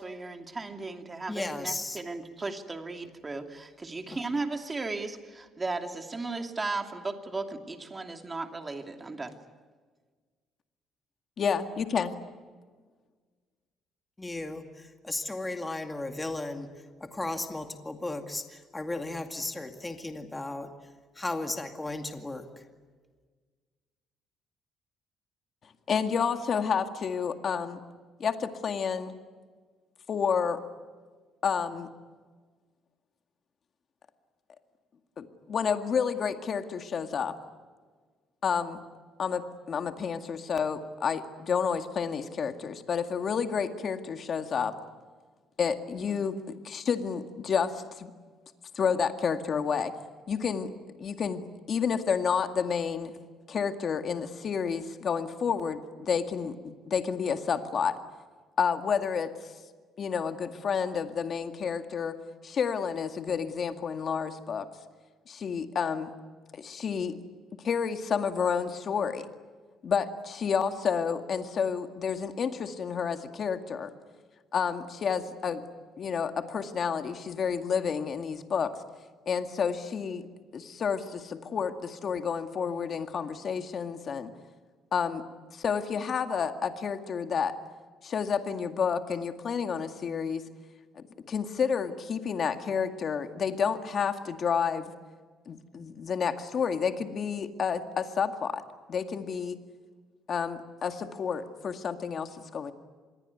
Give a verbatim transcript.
So you're intending to have yes. it connected and push the read through, because you can't have a series that is a similar style from book to book and each one is not related. I'm done. Yeah, you can. You, a storyline or a villain across multiple books, I really have to start thinking about how is that going to work. And you also have to, um, you have to plan for um, when a really great character shows up. Um, I'm a, I'm a pantser, so I don't always plan these characters, but if a really great character shows up, it, you shouldn't just th- throw that character away. You can, you can, even if they're not the main character in the series going forward, they can, they can be a subplot. Uh, whether it's, you know, a good friend of the main character. Sherilyn is a good example in Laura's books. She, um, she carries some of her own story, but she also, and so there's an interest in her as a character. Um, she has a, you know, a personality. She's very living in these books. And so she serves to support the story going forward in conversations. And um, so if you have a, a character that shows up in your book and you're planning on a series, consider keeping that character. They don't have to drive the next story. They could be a, a subplot. They can be um, a support for something else that's going on.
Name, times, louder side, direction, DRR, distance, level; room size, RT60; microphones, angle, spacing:
voice 1, 0.0-9.4, right 3 dB, 20° right, 5 dB, 2.6 m, -36 dB
voice 2, 1.3-2.0 4.1-4.2 14.2-16.7 17.0-20.7 21.2-22.5, left 2 dB, 15° left, 5 dB, 2.2 m, -35 dB
voice 3, 11.4-12.1 25.9-27.8 28.2-29.1 30.1-30.6 31.4-31.9 35.2-37.3 38.4-38.8 39.2-44.7 45.6-48.1 48.8-49.9 50.3-50.7 51.0-53.1 53.5-56.6 56.9-58.0 58.6-59.3 60.0-62.2 62.4-64.7 65.3-66.1 66.5-67.2 67.6-69.3 69.8-73.9 74.5-75.6 76.0-78.7 79.3-80.3 80.5-84.3 84.9-85.2 85.5-87.6 88.0-90.4 91.0-94.9 95.5-98.6 98.9-99.6 100.3-102.7, left 6 dB, 45° left, 7 dB, 2.0 m, -30 dB
26.5 x 21.5 x 9.5 m, 1.5 s
cardioid pair, 115°, 0 cm